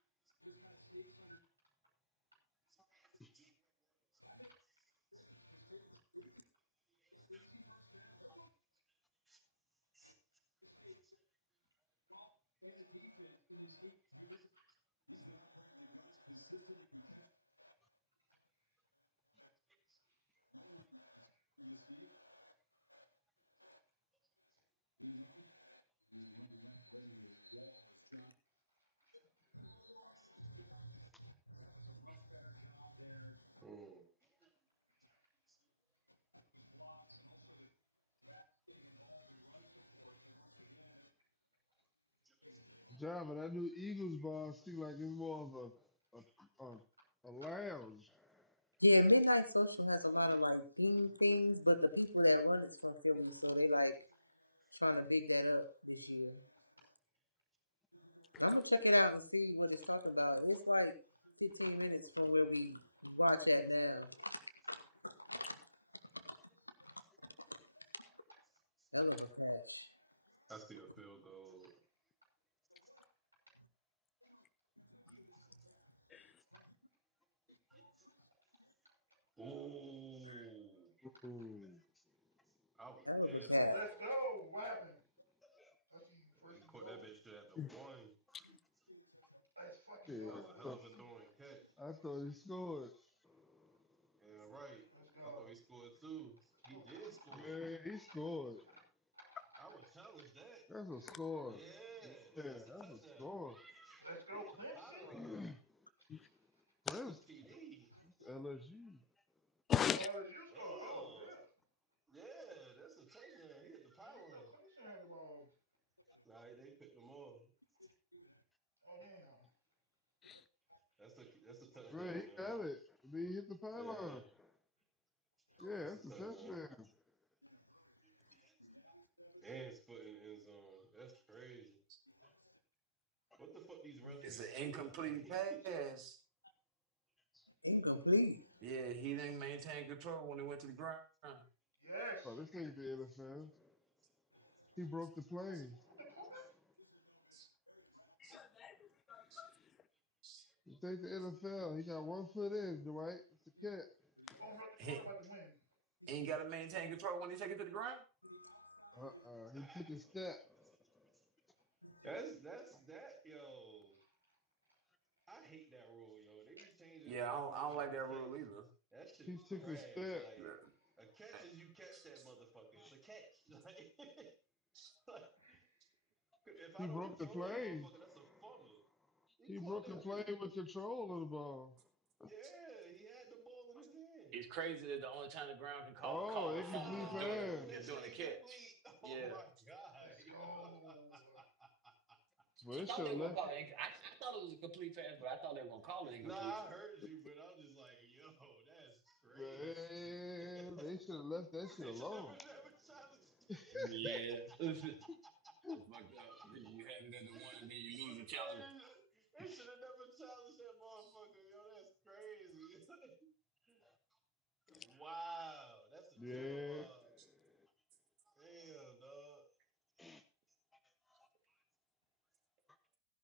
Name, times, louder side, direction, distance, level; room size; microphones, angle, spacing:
voice 1, 0.4-1.4 4.2-4.5 5.1-5.2 5.5-5.8 6.1-6.3 7.3-8.5 10.6-11.0 12.1-12.3 12.6-14.4 15.1-17.3 17.6-17.7 19.4-19.5 20.5-21.3 21.6-22.5 23.6-23.8 25.0-25.8 26.1-27.8 28.1-28.3 29.5-33.4 36.7-37.7 38.2-38.4 38.7-40.3 40.6-41.0 42.4-43.0 48.8-53.9 54.8-56.4 58.1-60.9 61.4-64.4 64.7-65.5 66.1-66.4 66.8-66.9 67.5-67.6 67.9-68.0 68.9-69.9 72.9-73.0 75.1-75.3 83.1-83.8 88.9-89.0 118.1-118.3 128.6-129.4 134.0-134.1 137.6-138.4 147.9-148.0 154.2-154.3 158.4-159.2 161.8-161.9, left 1 dB, 85° left, 1.0 m, -36 dB
voice 2, 2.9-3.5 4.7-4.8 5.1-5.2 7.0-7.5 9.3-9.4 9.9-10.1 11.0-11.1 15.1-15.2 19.9-20.0 30.2-30.3 32.1-32.2 33.6-34.1 34.4-34.5 35.5-35.6 39.5-39.6 42.2-42.3 46.2-46.3 68.8-68.9 70.5-71.7 75.1-75.2 77.7-78.1 79.4-81.1 82.8-84.1 86.4-88.1 90.3-91.7 94.2-94.9 95.2-96.4 96.7-97.6 99.6-100.6 101.5-104.0 104.3-105.5 106.9-107.0 107.3-107.9 110.5-111.3 112.1-114.8 116.2-117.5 121.0-122.5 123.7-124.2 125.8-126.6 128.3-128.5 129.4-131.8 133.4-135.4 150.4-150.5 159.5-159.9 162.0-164.0 165.3-168.3 168.9-170.5 171.0-174.3 175.1-175.6 176.4-178.8 179.4-180.2 182.3-184.4 186.4-192.2 195.8-200.1 200.5-200.9 201.6-203.9 205.2-205.8 206.1-206.8 207.3-213.3 213.6-213.8 214.7-217.1 218.3-219.4 221.5-221.6, right 4 dB, 10° right, 4.1 m, -55 dB
voice 3, 42.9-45.8 46.1-46.8 47.2-48.5 81.0-81.8 85.4-85.7 87.7-87.8 90.1-90.8 91.8-93.8 97.3-98.8 100.7-101.6 102.0-103.6 105.1-105.6 106.1-106.3 106.8-107.1 107.4-107.6 108.2-109.0 116.4-116.5 121.9-124.2 125.6-126.9 137.3-137.5 142.2-143.7 144.8-146.0 150.7-153.2 153.6-153.9 158.9-160.8 169.3-170.3 172.8-172.9 176.8-178.4 179.5-181.7 182.2-182.3 186.0-187.7 192.6-193.4 199.3-202.3 203.5-204.2 205.6-205.8 206.5-206.8 216.2-216.9 217.3-217.5 220.0-220.2 221.1-221.3, left 2 dB, 5° left, 1.1 m, -45 dB
voice 4, 76.1-76.4 87.6-87.7 101.1-101.2 106.1-106.3 106.9-107.0 109.7-110.1 120.2-120.4 125.6-125.9 148.2-149.7 154.3-154.4 214.7-214.8, left 8 dB, 25° left, 0.5 m, -41 dB
voice 5, 83.7-85.0 85.9-87.0 89.6-91.0 94.9-95.5 96.7-97.2 99.1-99.4 100.9-101.7 104.0-105.1 110.0-111.5 114.0-115.5 118.8-119.5 141.8-142.4 145.5-145.6 146.1-146.5 154.4-155.6 175.4-175.5 190.0-191.4 193.1-193.6, right 1 dB, 85° right, 5.8 m, -48 dB
voice 6, 134.2-136.1 138.6-141.4 147.3-147.5 148.2-148.4 149.3-149.4 150.2-150.4 154.8-155.0 156.1-158.0 167.1-168.7 170.4-170.6 171.3-171.4 171.9-172.0 174.7-174.9 184.3-188.6 189.0-189.4 192.7-196.5 203.7-204.9 205.7-208.6, right 7 dB, 45° right, 2.6 m, -44 dB
15.5 x 11.0 x 3.0 m
figure-of-eight pair, 90°, 0 cm